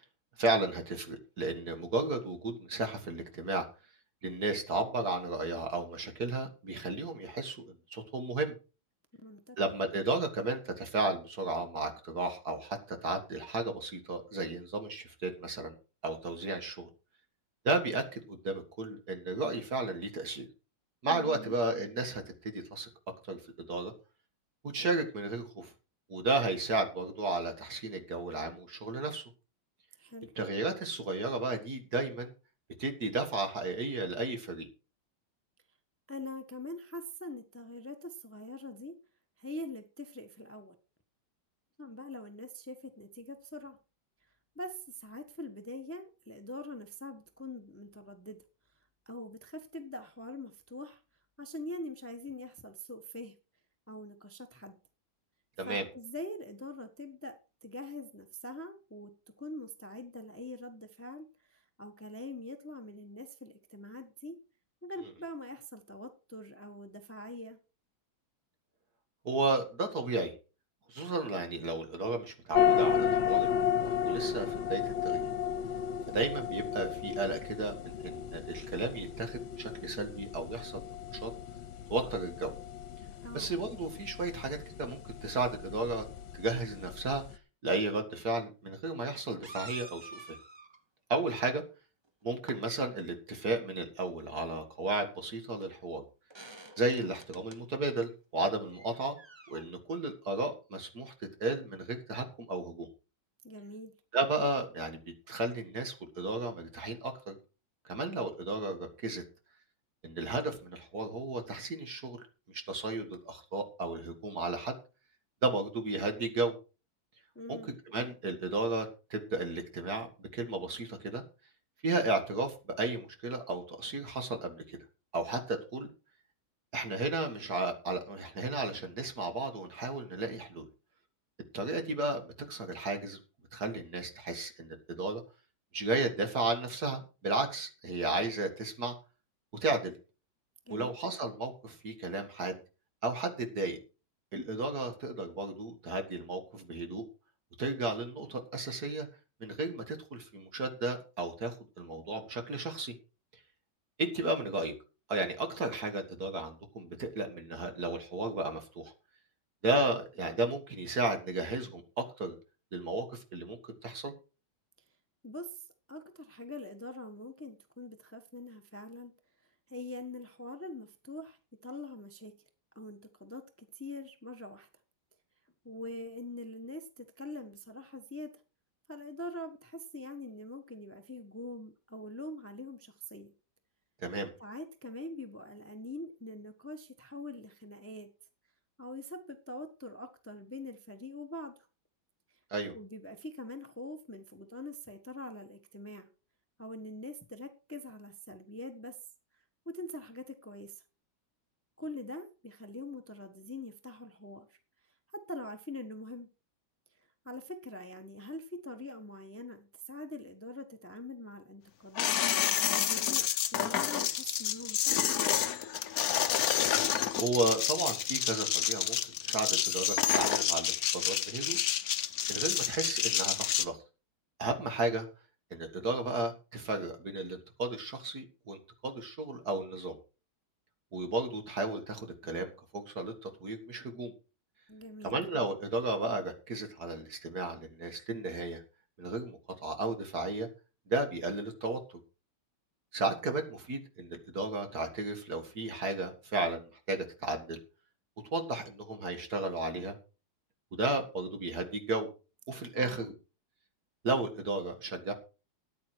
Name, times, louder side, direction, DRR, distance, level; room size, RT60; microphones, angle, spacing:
voice 1, 0.4-3.7 4.2-8.5 9.6-15.7 16.0-16.9 17.6-20.5 21.0-22.9 23.3-23.9 24.6-25.7 26.1-29.2 30.4-32.3 32.8-34.7 55.6-55.8 69.3-70.3 70.9-75.3 76.1-80.8 81.1-81.3 81.9-82.5 83.3-86.1 86.3-87.2 87.6-90.4 91.1-91.6 92.2-96.0 96.8-99.2 99.5-102.9 104.1-105.0 105.3-107.4 107.9-109.2 110.0-112.2 112.5-114.8 115.4-116.5 117.5-121.2 121.8-124.8 125.1-125.9 126.7-130.7 131.5-133.2 133.5-135.2 135.7-138.9 139.6-139.9 140.7-142.6 143.0-143.8 144.3-147.1 147.6-149.1 149.4-152.9 154.0-154.7 155.1-158.9 159.6-162.4 162.7-164.1 184.0-184.3 192.5-192.7 217.2-219.0 219.2-221.6 222.3-223.8 224.4-225.1 225.5-230.0 230.9-234.1 235.0-238.6 239.0-240.5 240.9-241.8 242.9-247.6 248.3-250.0 250.7-252.1 252.5-253.1 254.0-255.1, right 2 dB, 50° right, 7 dB, 2.3 m, -33 dB
voice 2, 9.2-9.6 21.0-21.5 30.0-30.3 36.1-39.0 39.4-40.7 41.8-43.8 44.5-48.4 49.1-51.0 51.4-53.3 53.9-54.8 55.6-57.4 57.6-59.1 59.4-64.4 64.8-67.6 83.2-83.5 103.4-103.9 117.3-117.7 140.7-140.9 165.2-169.1 169.7-172.3 172.7-174.7 175.6-178.3 178.9-183.3 184.4-188.1 188.8-191.5 192.7-196.1 196.6-199.0 199.7-200.8 201.8-204.6 205.1-206.3 207.2-212.4 212.7-215.4 234.7-235.2 252.7-253.1, left 1 dB, 10° left, 8 dB, 0.9 m, -44 dB
sound 1, 72.5-87.4, left 9 dB, 75° left, 1.6 m, -33 dB
sound 2, 88.2-88.3 89.4-90.8 92.1-92.6 95.1-95.2 95.6-95.7 96.3-97.6 98.7-99.6, right 3 dB, 25° right, 0.6 m, -48 dB
sound 3, 211.9-223.6, left 11 dB, 60° left, 1.0 m, -29 dB
14.0 x 9.6 x 4.6 m, 0.33 s
omnidirectional pair, 2.2 m